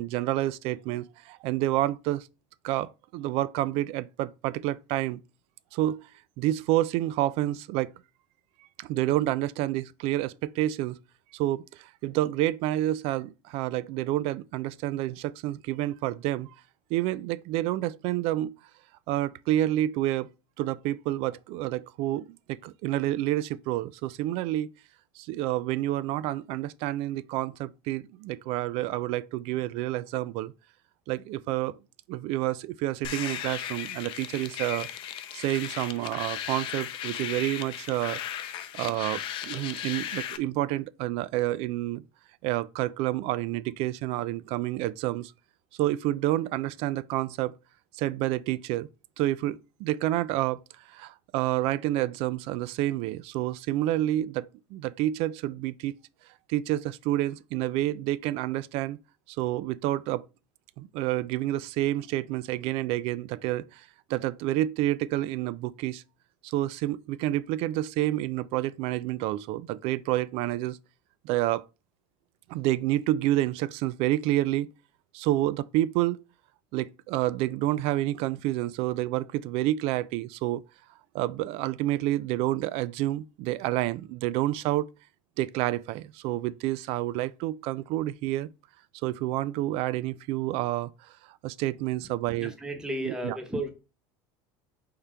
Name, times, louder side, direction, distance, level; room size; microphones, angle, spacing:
voice 1, 0.0-2.3 2.6-5.2 5.7-6.1 6.4-7.9 8.8-11.0 11.3-16.5 16.9-18.5 19.1-20.3 20.6-24.7 25.2-30.5 31.1-31.7 32.1-34.9 35.3-38.2 38.7-42.0 42.4-45.3 45.8-47.5 47.9-48.9 49.2-50.6 50.9-55.9 56.5-59.0 59.3-60.2 60.8-66.0 66.4-70.8 71.2-71.6 72.5-74.7 75.1-76.2 76.7-80.6 81.1-84.9 85.4-88.5 89.0-90.9 91.3-92.5 93.0-93.4, right 15 dB, 60° right, 0.3 m, -29 dB
sound 1, 33.0-40.4, left 10 dB, 50° left, 0.6 m, -36 dB
voice 2, 92.3-93.7, right 1 dB, 5° right, 1.0 m, -33 dB
4.2 x 3.7 x 3.4 m
supercardioid pair, 130°, 11 cm